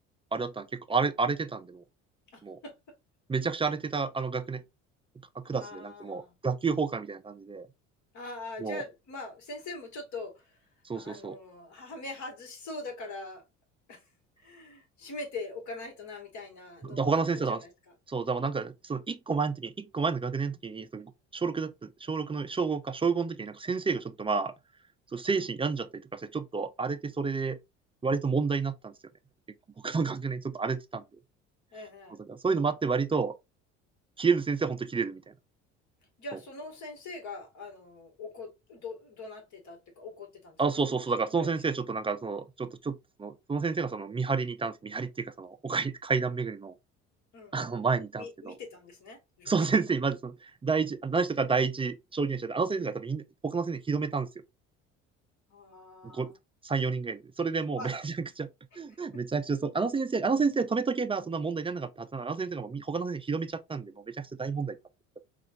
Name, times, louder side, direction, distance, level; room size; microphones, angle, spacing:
voice 1, 0.3-1.8 2.4-2.6 3.3-4.6 5.4-7.7 8.6-8.8 10.8-11.4 16.8-17.6 18.1-24.5 25.1-27.6 28.0-28.9 29.8-31.0 32.2-33.4 34.2-35.3 36.3-36.4 40.6-46.7 47.5-48.5 49.5-54.3 56.0-56.3 56.6-58.5 58.8-64.8, right 4 dB, 15° right, 0.4 m, -30 dB
voice 2, 2.3-2.8 5.5-6.3 8.1-10.6 10.9-13.4 13.9-14.0 14.4-17.7 31.7-32.2 36.2-40.6 41.4-41.5 47.3-47.6 48.2-49.5 55.5-56.4 57.8-57.9 58.7-58.8 59.1-59.2, left 3 dB, 55° left, 1.7 m, -42 dB
4.2 x 2.5 x 2.6 m
hypercardioid pair, 70°, 34 cm